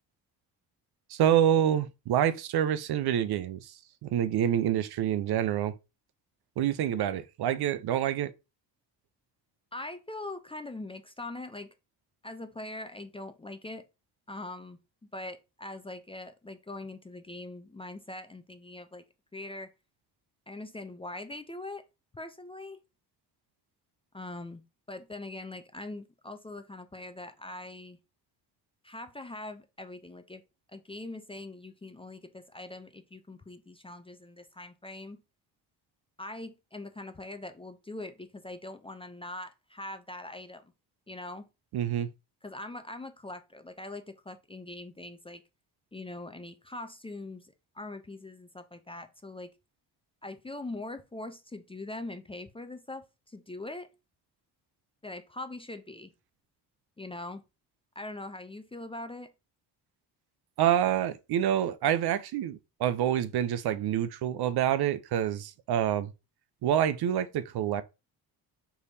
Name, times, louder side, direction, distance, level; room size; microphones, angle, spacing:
voice 1, 1.1-3.7 4.0-5.7 6.6-8.3 41.7-42.1 60.6-66.1 66.6-67.8, right 10 dB, 60° right, 0.6 m, -27 dB
voice 2, 9.7-11.7 12.2-13.8 14.3-14.8 15.1-19.0 19.3-19.7 20.5-21.8 22.1-22.8 24.1-24.6 24.9-28.0 28.8-30.4 30.7-35.2 36.2-40.7 41.1-41.5 42.4-45.4 45.9-49.5 50.2-53.9 55.0-56.1 57.0-57.4 58.0-59.3, left 2 dB, 15° left, 0.4 m, -42 dB
4.6 x 3.3 x 2.7 m
supercardioid pair, 65°, 43 cm